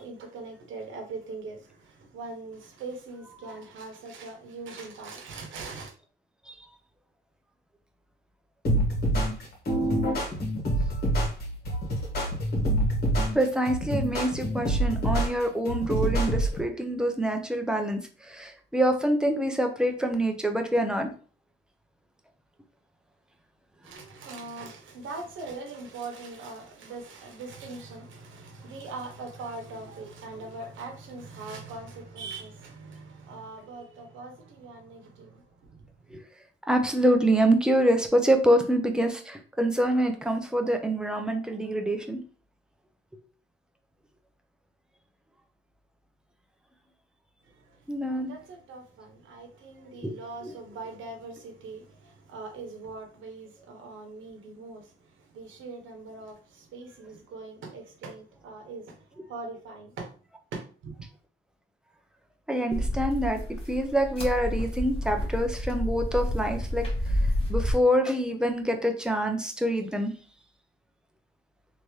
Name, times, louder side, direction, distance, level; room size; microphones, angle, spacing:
voice 1, 0.0-5.9 23.8-36.2 47.4-47.8 48.1-60.1 60.5-61.1, right 3 dB, 80° right, 1.1 m, -41 dB
sound 1, 8.6-16.6, right 1 dB, 50° left, 1.5 m, -26 dB
voice 2, 13.3-21.1 36.1-36.2 36.7-42.2 47.9-48.3 50.0-50.2 50.5-50.6 59.2-59.3 62.5-66.9 67.5-70.1, right 1 dB, 5° right, 0.7 m, -26 dB
sound 2, 62.7-67.7, equal, 30° left, 1.5 m, -29 dB
3.4 x 2.7 x 3.1 m
cardioid pair, 90°, 20 cm